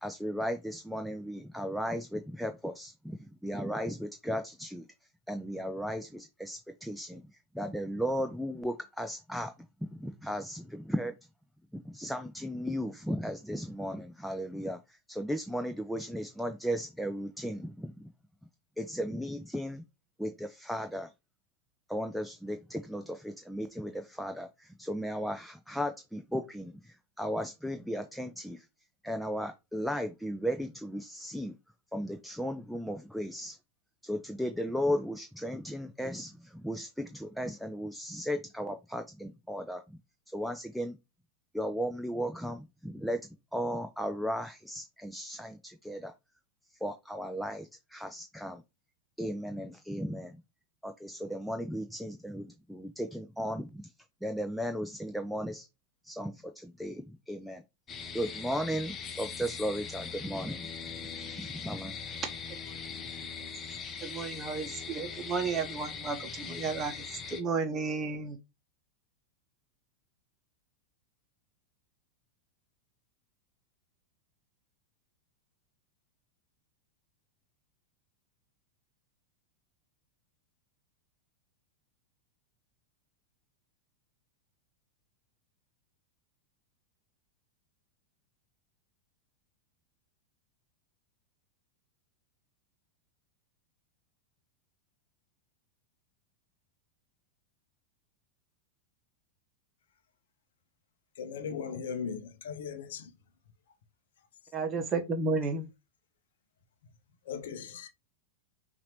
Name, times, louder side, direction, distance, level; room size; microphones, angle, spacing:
voice 1, 0.0-4.9 5.3-7.2 7.5-9.5 9.9-11.1 11.7-18.1 18.8-19.8 20.2-21.1 21.9-28.7 29.0-31.6 31.9-33.6 34.0-40.0 40.3-41.0 41.5-46.1 46.8-48.6 49.2-50.4 50.8-53.8 54.2-55.7 56.0-57.6 58.1-60.7 61.4-62.0, equal, ahead, 0.4 m, -36 dB
sound 1, 57.9-67.4, left 6 dB, 25° left, 0.8 m, -41 dB
voice 2, 64.0-68.4 104.5-105.7, right 4 dB, 25° right, 1.0 m, -33 dB
voice 3, 101.2-103.1 107.3-107.9, left 6 dB, 60° left, 0.7 m, -38 dB
5.7 x 2.7 x 2.9 m
figure-of-eight pair, 90°, 0 cm